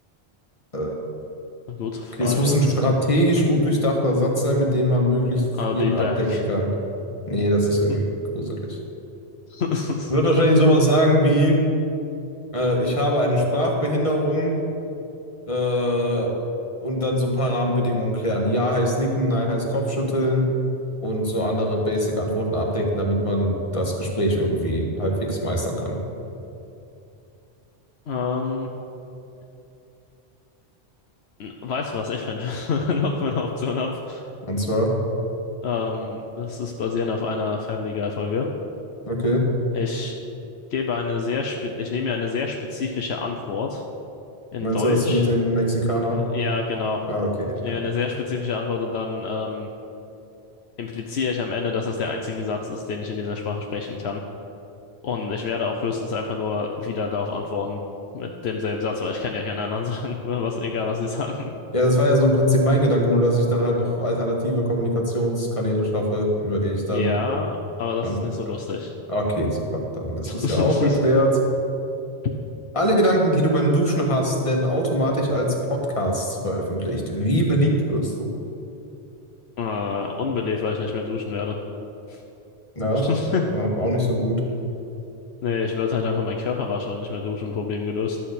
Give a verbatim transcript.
Gut, Es muss ein Fragestellung. strategisch gut durchdachter Satz sein, mit dem man möglichst Ah, viel Big Bang. abdecken kann. Nee, das ist irgendwie gruselig. Ich würde wahrscheinlich sowas sagen wie, äh, ich habe eine Sprachbehinderung äh, und dann so ein paar Rahmenbedingungen klären. Ja heißt nicken, nein heißt Kopfschütteln und so andere Basic-Antworten abdecken, damit man das Gespräch irgendwie halbwegs meistern kann. Ähm, weißt du, was ich finde? Noch eine Option habe. Und zwar, Ähm, das ist basierend auf einer Family Guy-Folge. okay, Ich gebe eine sehr, spe- ich nehme mir eine sehr spezifische Antwort in meinst du das mit Deutsch. den Mexikanern? Ja, genau. Ah, Ich nehme okay. eine sehr spezifische Antwort und dann ähm, impliziere ich am Ende, dass es der einzige Satz ist, den ich in dieser Sprache sprechen kann. Und ich werde auch höchstens einfach nur wieder darauf antworten mit demselben Satz, weil ich kann ja keine anderen sagen, was egal, was sie sagen. Ja, das war ja so im Prinzip mein Gedanke, nur dass ich dann halt noch alternative Kommunikationskanäle schaffe, über die ich dann. Ja, aber das ist nicht so lustig. Okay, super. Dann ist es ja auch geklärt. Alle Gedanken, die du beim Duschen hast, werden automatisch als Podcasts veröffentlicht. Wie beliebt wirst du? Äh, unbeliebt, weil ich nicht mehr duschen werde. Ja, ähm, auch nicht so gut. Nee, ich würde halt einfach meinen Körper waschen und nicht mehr duschen, Problem gelöst.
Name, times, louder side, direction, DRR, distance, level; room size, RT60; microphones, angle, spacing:
voice 1, 1.7-2.6 5.6-6.4 9.5-10.1 28.1-28.7 31.4-34.2 35.6-38.5 39.7-40.1 40.7-43.8 44.5-45.2 46.1-47.0 47.6-49.7 50.8-54.2 55.0-57.8 58.1-61.5 66.9-67.5 67.8-68.9 70.3-71.0 79.6-81.6 82.1-82.2 83.0-83.4 85.4-88.2, left 5 dB, 80° left, 2 dB, 1.0 m, -27 dB
voice 2, 2.2-5.4 5.7-6.7 7.3-8.0 8.3-8.8 10.1-11.6 12.5-14.5 15.5-16.3 16.8-20.5 21.0-26.0 34.5-34.9 39.1-39.4 44.6-46.2 47.1-47.5 61.7-67.1 68.0-68.1 69.1-71.3 72.7-78.3 82.7-83.0 83.5-84.4, equal, 30° left, -1 dB, 1.5 m, -22 dB
12.0 x 4.3 x 8.2 m, 2.8 s
omnidirectional pair, 1.1 m